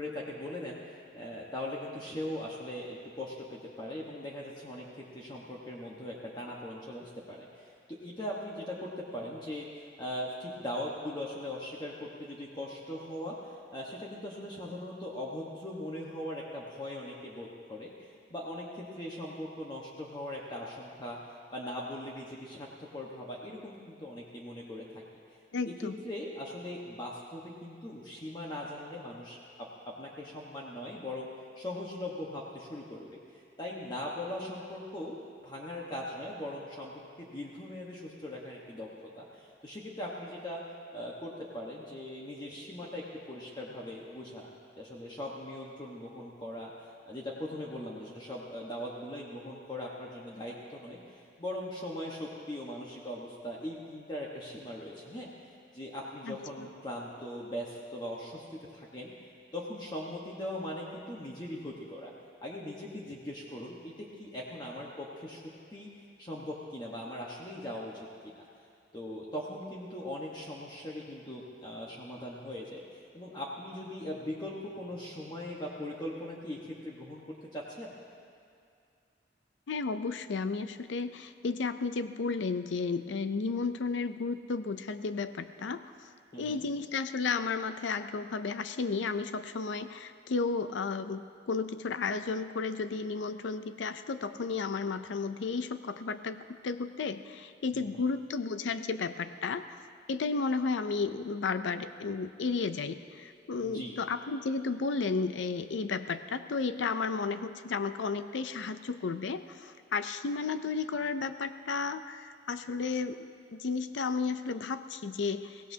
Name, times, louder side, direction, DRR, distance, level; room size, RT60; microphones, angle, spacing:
voice 1, 0.0-17.9 18.3-21.2 21.5-25.2 25.6-31.3 31.6-38.9 39.2-40.6 40.9-44.5 44.8-55.3 55.7-58.4 58.7-59.1 59.5-62.1 62.4-65.4 65.7-65.9 66.2-68.1 68.9-78.0 86.3-86.7 97.7-98.1 103.6-103.9, left 1 dB, 25° left, -4 dB, 1.2 m, -40 dB
voice 2, 25.5-26.0 56.2-56.7 79.7-86.1 86.4-115.7, left 4 dB, 80° left, 11 dB, 0.5 m, -33 dB
22.5 x 17.0 x 2.8 m, 2.4 s
head